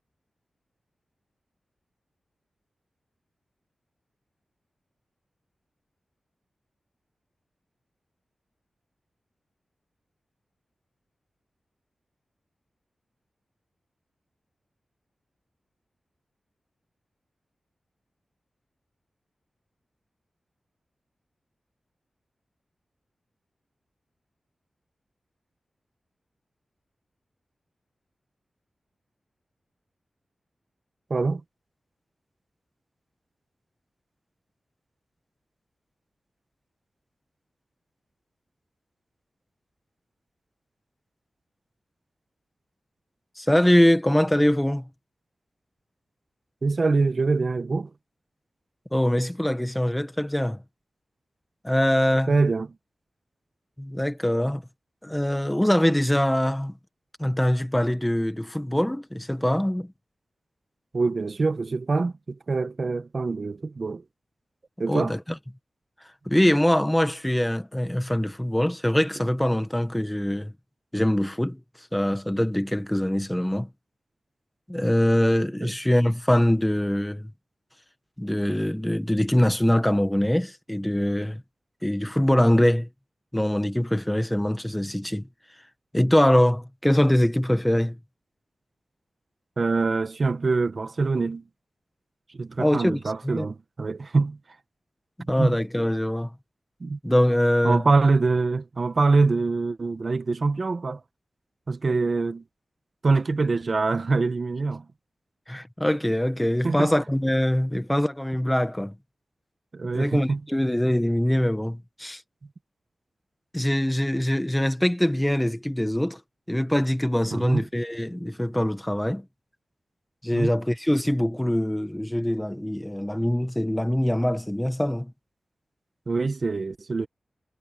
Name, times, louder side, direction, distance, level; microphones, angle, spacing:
voice 1, 31.1-31.4 46.6-47.9 52.3-52.7 60.9-64.0 64.8-65.1 75.6-75.7 89.6-91.4 92.3-94.4 95.4-95.6 96.8-97.0 97.6-101.0 101.7-102.4 103.0-104.9 106.6-106.9 109.7-110.4 117.3-117.6 120.3-120.5 126.1-127.1, right 3 dB, 50° right, 1.3 m, -24 dB
voice 2, 43.4-44.9 48.9-50.6 51.6-52.4 53.8-54.6 55.0-56.8 57.2-59.9 64.9-65.2 66.2-70.5 70.9-71.6 71.9-73.7 74.7-77.3 78.2-81.4 81.8-82.9 83.3-85.3 85.9-88.0 92.6-93.5 95.3-96.3 97.0-97.8 105.5-108.9 109.9-112.2 113.5-116.2 116.5-119.2 120.2-125.1, left 1 dB, 5° left, 1.6 m, -23 dB
wide cardioid pair, 100°, 0 cm